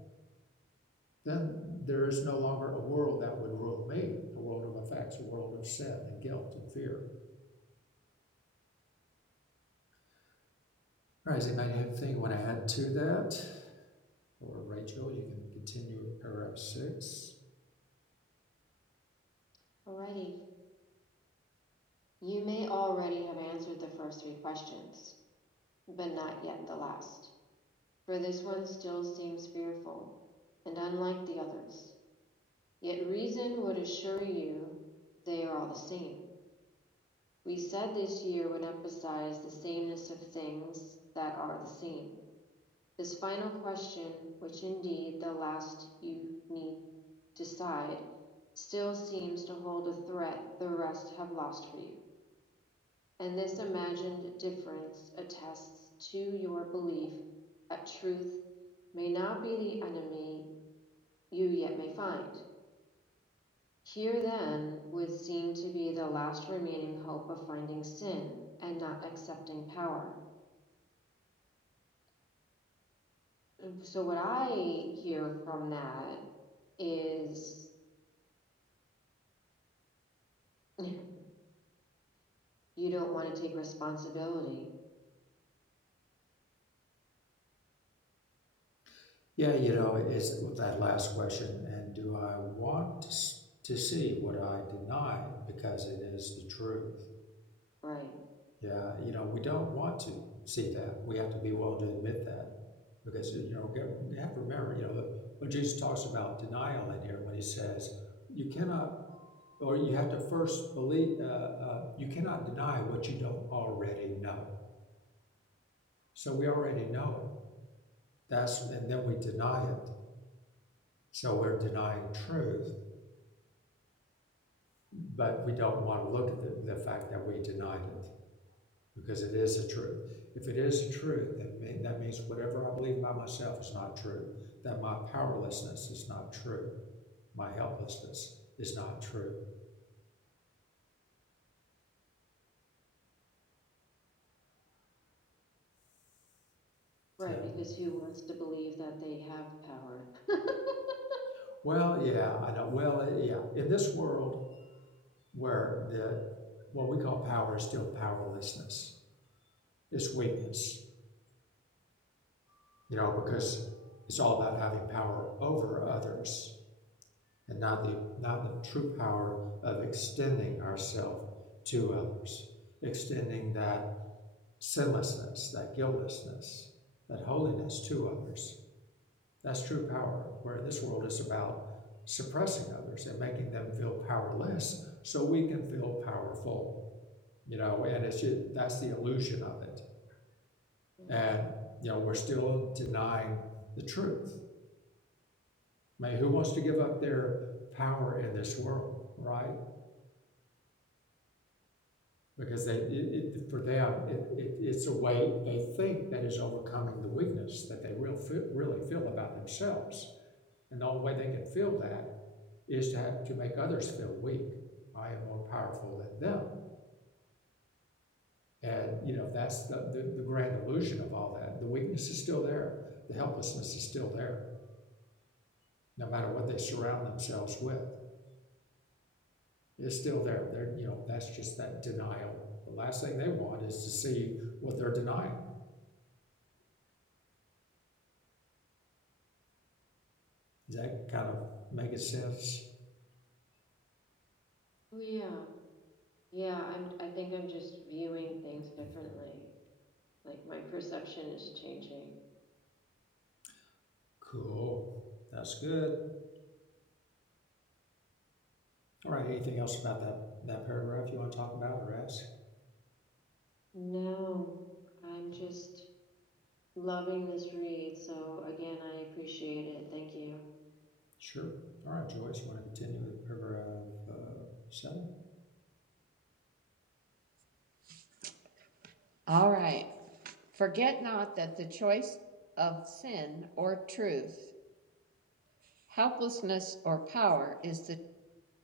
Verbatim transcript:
then there is no longer a world that would rule me, a world of effects, a world of sin and guilt and fear. All right, so you might have think, want to add to that? Or Rachel, you can continue with paragraph six. Alrighty. You may already have answered the first three questions, but not yet the last. For this one still seems fearful and unlike the others. Yet reason would assure you they are all the same. We said this year would emphasize the sameness of things that are the same. This final question, which indeed the last you need decide, still seems to hold a threat the rest have lost for you. And this imagined difference attests to your belief that truth may not be the enemy you yet may find. Here then would seem to be the last remaining hope of finding sin and not accepting power. So what I hear from that is you don't want to take responsibility. Yeah, you know, it's with that last question, and do I want to see what I deny because it is the truth? Right. Yeah, you know, we don't want to see that. We have to be willing to admit that. Because, you know, you have to remember, you know, when Jesus talks about denial in here, when he says, you cannot, or you have to first believe, uh, uh, you cannot deny what you don't already know. So we already know. That's, and then we deny it. So we're denying truth. But we don't want to look at the, the fact that we denied it. Because it is the truth. If it is the truth, then that means whatever I believe about myself is not true. That my powerlessness is not true. My helplessness is not true. Right, yeah. Because who wants to believe that they have power? Well, yeah, I know. Well, yeah, in this world where the what we call power is still powerlessness. It's weakness. You know, because it's all about having power over others and not the, not the true power of extending ourselves to others, extending that sinlessness, that guiltlessness, that holiness to others. That's true power, where in this world it's about suppressing others and making them feel powerless so we can feel powerful, you know, and it's just, that's the illusion of it. And, you know, we're still denying the truth. I mean, who wants to give up their power in this world, right? Because they, it, it, for them, it, it, it's a way they think that is overcoming the weakness that they real, really feel about themselves. And the only way they can feel that is to have to make others feel weak. I am more powerful than them. And, you know, that's the, the, the grand illusion of all that. The weakness is still there. The helplessness is still there, no matter what they surround themselves with. It's still there. They're, you know, that's just that denial. The last thing they want is to see what they're denying. Does that kind of make sense? Yeah. Yeah, I'm, I think I'm just viewing things differently. Like my perception is changing. Cool. That's good. All right, anything else about that, that paragraph you want to talk about or ask? No, I'm just loving this read. So again, I appreciate it. Thank you. Sure. All right, Joyce, you want to continue with paragraph uh, seven? All right. Forget not that the choice of sin or truth, helplessness or power is the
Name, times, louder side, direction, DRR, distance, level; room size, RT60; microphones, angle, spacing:
voice 1, 1.2-7.0 11.2-13.7 14.4-17.3 88.9-89.0 89.4-93.3 93.6-96.9 98.6-100.2 100.5-102.5 103.0-105.1 105.4-107.9 108.3-114.5 116.2-117.3 118.3-119.8 121.1-122.7 124.9-128.0 129.1-130.0 130.3-134.3 134.6-136.7 137.3-138.3 138.6-139.4 147.3-147.5 151.6-154.6 155.3-156.3 156.5-158.9 159.9-160.8 162.9-163.6 164.1-166.5 167.5-169.3 169.6-171.2 171.7-172.4 172.8-173.8 174.6-176.7 177.1-178.5 179.4-181.5 182.1-184.8 185.0-186.7 187.5-189.7 191.1-191.5 191.8-193.4 193.8-194.2 196.0-197.3 197.7-199.6 202.4-210.1 210.7-212.0 212.7-214.4 214.9-216.4 218.6-222.7 223.1-224.4 226.0-227.8 229.8-232.4 232.7-234.3 234.6-235.4 240.7-241.4 241.7-242.6 248.8-248.9 254.2-254.8 255.3-255.9 259.0-260.2 260.4-262.3 271.2-271.5 271.8-275.0, left 1 dB, 70° left, 4 dB, 2.1 m, -35 dB
voice 2, 19.9-20.4 22.2-25.1 25.9-27.2 28.1-30.1 30.6-31.9 32.8-34.7 35.3-36.2 37.4-40.8 41.1-42.1 43.0-46.7 47.4-48.0 48.6-51.9 53.2-55.7 56.0-57.2 57.7-58.3 58.9-60.4 61.3-62.4 63.9-70.1 73.6-76.2 76.8-77.7 80.8-81.0 82.8-84.6 97.8-98.1 147.2-151.2 191.0-191.2 244.9-245.5 246.3-249.5 250.2-252.1 263.7-264.5 265.0-265.8 266.8-270.4, equal, 25° left, 2 dB, 2.5 m, -39 dB
voice 3, 277.9-278.3 279.3-279.8 280.2-282.1 282.6-284.3 285.9-288.0, right 4 dB, 50° right, 11 dB, 0.8 m, -32 dB
19.5 x 9.4 x 6.9 m, 1.2 s
head